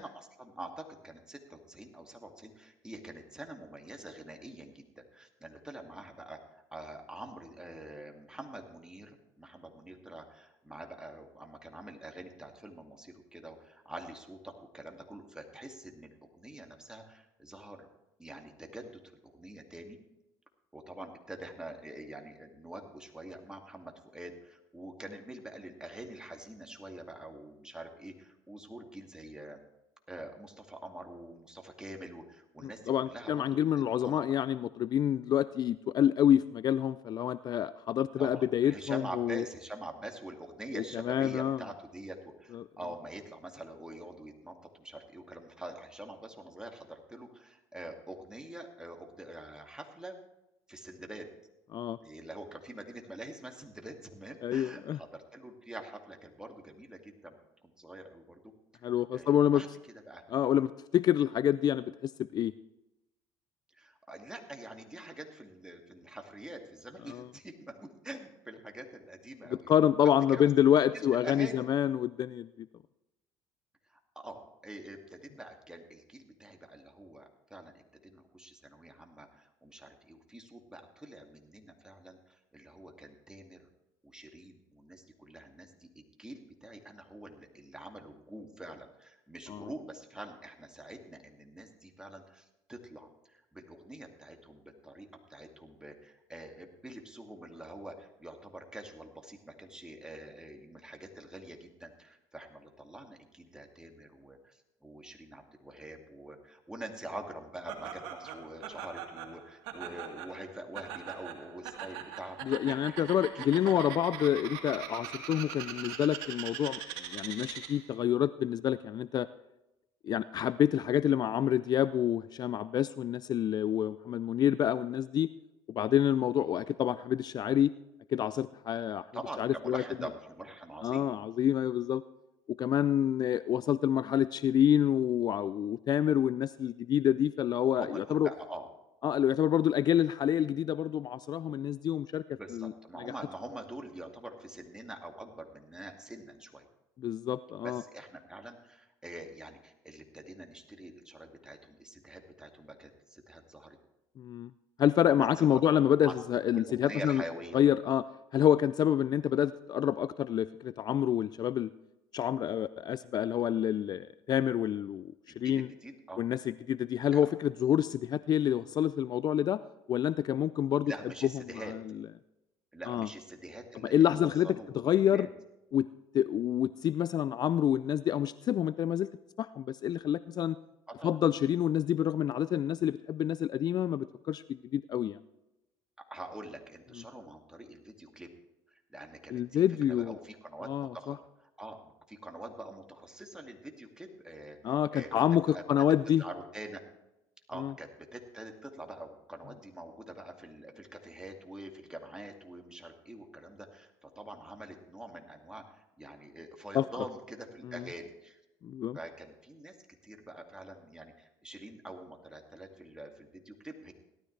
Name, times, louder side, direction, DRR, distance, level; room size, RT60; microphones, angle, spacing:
voice 1, 0.0-17.9 18.2-20.0 20.7-29.6 30.1-34.2 38.2-50.2 50.7-51.3 52.0-58.8 59.1-60.2 63.7-69.7 70.3-70.5 70.9-71.7 73.9-77.2 77.5-83.7 84.0-112.4 112.7-113.8 129.1-131.2 137.7-138.7 142.3-146.7 147.6-153.8 155.2-156.2 156.5-157.6 165.3-166.2 167.1-167.3 170.9-171.7 172.7-175.3 180.9-181.2 186.1-188.3 188.7-195.9 196.2-196.8 197.5-208.4 208.9-209.8 210.0-213.9, right 1 dB, 10° right, 3 dB, 2.3 m, -46 dB
voice 2, 32.9-39.4 40.7-41.6 51.7-52.0 54.4-55.0 58.8-59.6 60.3-62.5 67.1-67.2 69.7-72.7 89.5-89.6 112.5-116.8 117.1-119.3 120.0-125.3 125.7-127.7 128.1-129.0 129.4-129.8 130.8-132.0 132.5-138.3 139.0-142.2 142.5-142.7 143.0-143.1 147.0-147.8 154.2-154.5 154.8-157.2 157.5-158.1 158.3-161.7 162.1-165.7 166.2-169.6 169.9-170.9 172.9-173.1 173.9-174.5 174.8-175.3 175.7-175.9 176.1-179.1 179.4-180.6 181.0-185.2 189.3-190.1 190.7-191.2 194.6-196.2 197.6-197.7 206.7-206.8 207.8-207.9 208.6-209.0, left 10 dB, 45° left, 17 dB, 0.4 m, -28 dB
Laughter, 107.7-117.9, right 9 dB, 80° right, 2.3 m, -42 dB
17.5 x 13.0 x 3.3 m, 0.93 s
supercardioid pair, 80°, 9 cm